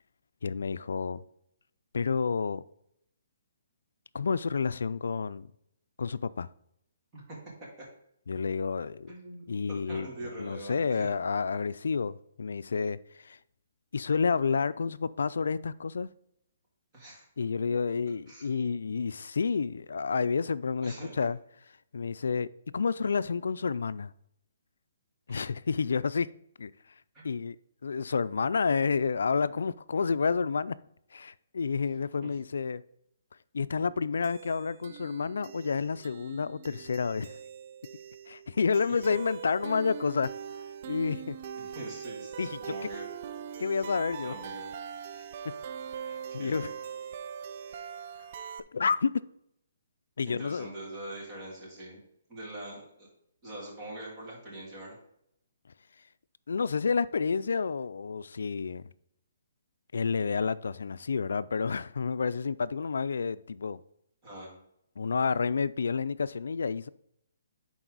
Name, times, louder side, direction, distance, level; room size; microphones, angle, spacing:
voice 1, 0.4-1.2 1.9-2.6 4.1-5.5 6.0-6.5 8.3-9.1 9.5-10.1 10.4-13.4 13.9-16.1 17.4-21.4 21.9-24.1 25.3-26.3 26.6-26.7 27.2-27.6 27.8-30.8 31.1-32.8 33.5-37.4 38.3-40.3 40.8-41.4 42.4-42.7 43.6-44.3 45.4-45.5 46.3-46.7 48.7-49.2 50.2-50.7 56.5-58.9 59.9-63.8 65.0-66.9, left 5 dB, 80° left, 0.3 m, -30 dB
voice 2, 9.1-9.4 9.7-11.1 16.9-17.3 18.3-18.5 20.8-21.1 25.3-25.4 27.1-27.2 32.2-32.3 38.9-39.0 41.6-43.1 44.2-44.8 46.4-46.7 50.3-52.0 52.3-53.1 53.4-55.0 64.2-64.5, right 1 dB, 20° right, 2.8 m, -43 dB
sound 1, 34.2-48.6, right 7 dB, 35° right, 0.4 m, -42 dB
10.5 x 4.2 x 4.0 m
hypercardioid pair, 165°, 0 cm